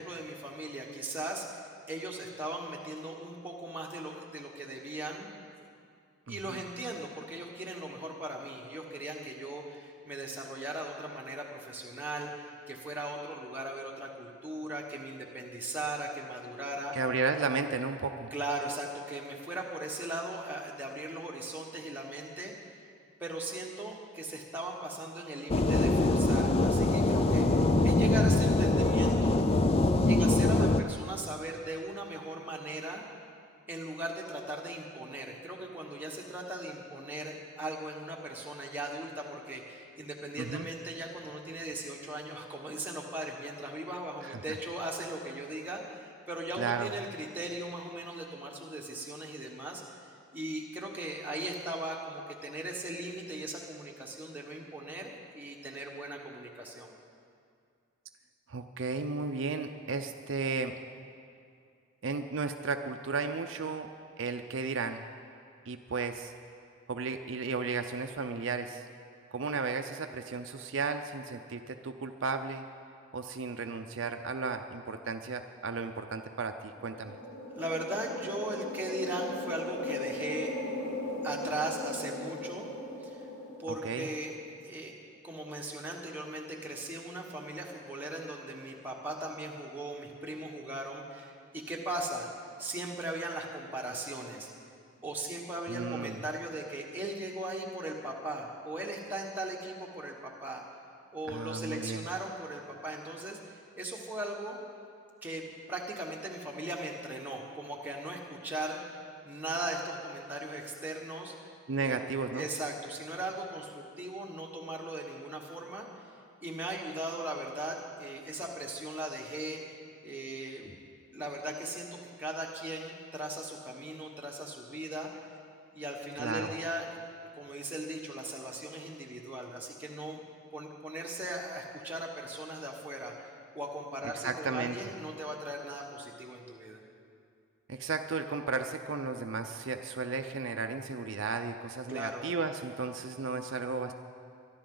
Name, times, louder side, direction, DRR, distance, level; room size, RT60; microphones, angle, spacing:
voice 1, 0.0-5.6 6.3-16.9 18.3-22.8 23.2-29.4 30.0-33.0 33.7-56.9 77.5-80.5 80.8-80.9 81.2-82.7 83.0-83.2 83.6-84.3 84.6-84.9 85.2-92.3 92.6-94.5 95.0-100.6 101.1-104.6 105.2-108.8 109.2-111.3 111.8-112.0 112.3-115.9 116.4-119.8 120.0-120.7 121.1-125.1 125.7-126.9 127.3-130.2 130.5-136.8 141.9-142.3, right 1 dB, 10° right, -2 dB, 1.5 m, -38 dB
voice 2, 6.3-6.6 16.9-18.3 40.4-40.7 44.2-44.4 46.6-46.9 58.5-60.8 62.0-63.9 64.2-65.0 65.7-66.3 66.9-68.9 69.3-72.6 73.1-77.2 83.7-84.1 95.7-96.2 101.3-102.0 111.7-112.5 126.2-126.5 134.1-134.7 137.7-143.9, right 4 dB, 60° right, 7 dB, 0.5 m, -34 dB
sound 1, 25.5-30.8, left 2 dB, 30° left, 0.5 m, -24 dB
sound 2, 76.6-84.3, left 1 dB, 75° left, 4.2 m, -38 dB
23.0 x 12.0 x 3.9 m, 2.3 s
head